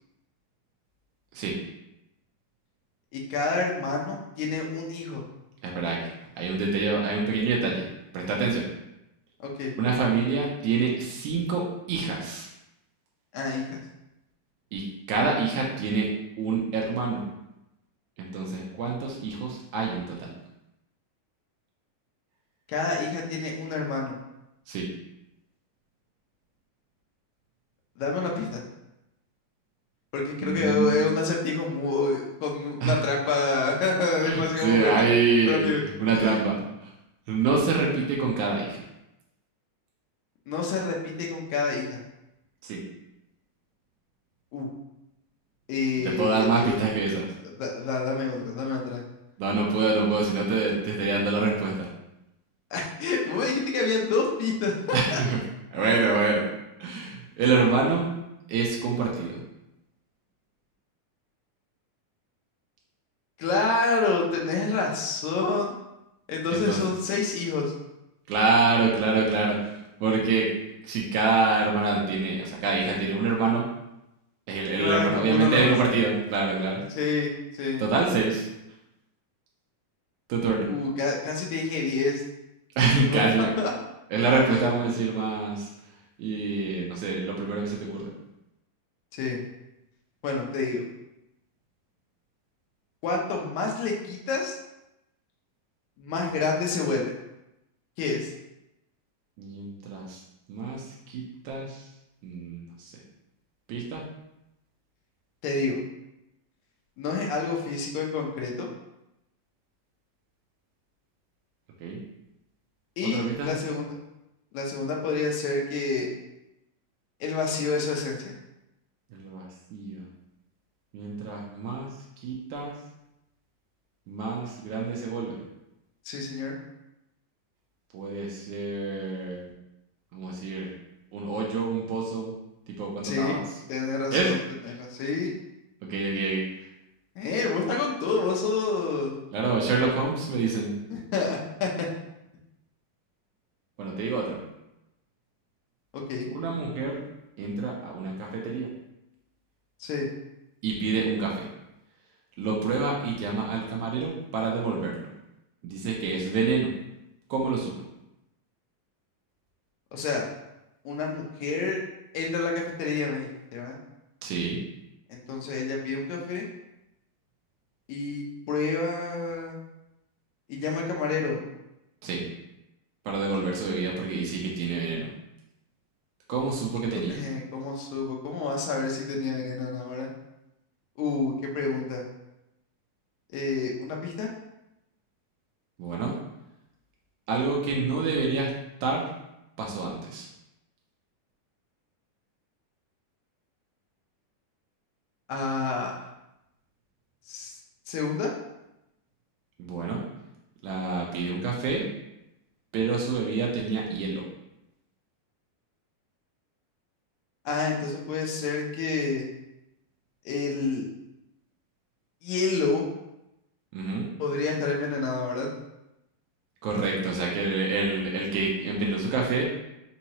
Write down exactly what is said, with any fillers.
Sí, y cada hermano tiene un hijo. espera, hay hay un detalle, hay un pequeño detalle. Presta atención. Ok. Una familia tiene cinco hijas Ah, hijas. y cada hija tiene un hermano. Entonces, ¿cuántos hijos hay en total? Cada hija tiene un hermano. Sí, Dame una pista. Porque creo que es mm, un acertijo muy, con una trampa demasiado sí, buena. Pero hay mire, una trampa. No se repite con cada hija. no se repite con cada hija. Sí, Uh. te puedo dar más pistas que esas. Eh, da- da- dame otra, dame otra. No, no puedo, no puedo, si no te, te estaría dando la respuesta. Vos dijiste que había dos pistas. Bueno, bueno. El hermano es compartido. Claro, tenés razón. Entonces Entonces, son seis hijos. claro, claro, claro. Porque si cada hermana tiene, o sea, cada hija tiene un hermano, el, el hermano Claro, uno obviamente es nomás. compartido. Claro, claro. Sí, sí. Total, seis. Tu turno. Uh, ca- casi te dije diez. Casi. Es la respuesta, vamos a decir, más. Y no sé, lo primero que se te ocurre. Sí. Bueno, te digo. Cuanto más le quitas, más grande se vuelve. ¿Qué es? Mientras más quitas, mm, no sé. ¿Pista? Te digo. No es algo físico en concreto. Ok. ¿Otra Y la pista? segunda, la segunda podría ser que el vacío es su esencia. El vacío. Mientras más quitas, más grande se vuelve. Sí, señor. Puede ser, vamos a decir, un hoyo, un pozo, tipo cuando Sí, cavas. tenés ¿Es? razón, tenés razón. Sí. Ok, ok. Eh, vos estás con todo, vos sos... Claro, Sherlock Holmes me dicen. Bueno, te digo otra. Ok, Una mujer entra a una cafetería sí. y pide un café. Lo prueba y llama al camarero para devolverlo. Dice que es veneno. ¿Cómo lo supo? O sea, una mujer entra a la cafetería, me dijiste, ¿verdad? Sí, Entonces ella pide un café y prueba y llama al camarero. sí. Para devolver su bebida porque dice que tiene veneno. ¿Cómo supo que tenía? Eh, ¿Cómo supo? ¿Cómo vas a saber si tenía veneno ahora? Uh, qué pregunta. Eh, ¿una pista? Bueno, algo que no debería estar pasó antes. Ah, s- ¿segunda? Bueno, la pidió un café, pero su bebida tenía hielo. Ah, entonces puede ser que el hielo Ujú, podría estar envenenado, ¿verdad? correcto, o sea que el, el- el que envenenó su café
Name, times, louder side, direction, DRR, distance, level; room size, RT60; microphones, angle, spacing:
voice 1, 3.1-5.2 9.4-9.7 13.3-13.8 22.7-24.2 28.0-28.6 30.1-35.1 35.5-35.8 36.1-36.4 40.5-42.0 44.5-44.7 45.7-46.7 47.5-49.0 52.7-55.2 63.4-65.7 66.3-67.7 74.8-75.7 76.9-77.8 80.7-82.2 83.0-83.7 84.5-84.6 89.2-89.4 90.2-90.8 93.0-94.6 96.0-97.1 98.0-98.3 105.4-105.8 107.0-108.7 113.0-114.0 114.5-116.1 117.2-118.3 126.1-126.6 133.0-133.4 133.7-135.3 137.2-139.2 140.9-141.7 145.9-146.3 149.8-150.1 159.9-160.2 160.9-161.8 162.1-163.8 165.1-166.5 167.9-169.6 170.5-171.4 176.9-180.1 181.0-182.0 183.3-184.3 195.3-196.1 197.3-197.5 197.9-198.3 207.5-209.3 210.3-210.9 212.2-212.9 214.2-215.5, left 4 dB, 75° left, -1 dB, 1.8 m, -28 dB
voice 2, 5.6-7.9 8.1-8.7 9.8-12.5 14.7-16.1 16.4-17.2 18.2-20.3 24.7-24.9 30.4-31.0 32.8-33.0 34.3-36.6 37.3-38.8 42.6-42.8 46.0-47.3 49.4-51.9 54.9-55.4 55.7-56.4 56.8-58.1 58.5-59.4 66.5-66.9 68.3-70.5 70.8-73.7 74.5-76.9 77.8-78.5 80.3-80.7 82.8-83.5 84.1-85.7 86.2-88.1 99.4-100.2 100.5-101.8 102.2-102.9 103.7-104.0 111.8-112.0 113.0-113.5 119.1-119.5 119.7-120.1 120.9-121.9 122.2-122.7 124.1-125.4 127.9-129.5 130.1-130.7 131.1-132.3 132.8-133.4 134.1-134.3 135.8-136.4 139.3-140.8 143.8-144.4 146.3-147.0 147.4-148.7 150.6-151.5 152.4-154.9 155.6-156.7 157.3-157.7 164.2-164.6 172.0-172.3 173.1-175.1 176.3-177.2 185.8-186.1 187.3-188.5 188.8-189.1 189.6-190.3 199.6-200.0 200.6-201.8 202.7-204.2 213.7-214.1 216.6-219.5, right 4 dB, 80° right, -2 dB, 1.8 m, -26 dB
5.5 x 2.8 x 2.9 m, 0.88 s
omnidirectional pair, 4.0 m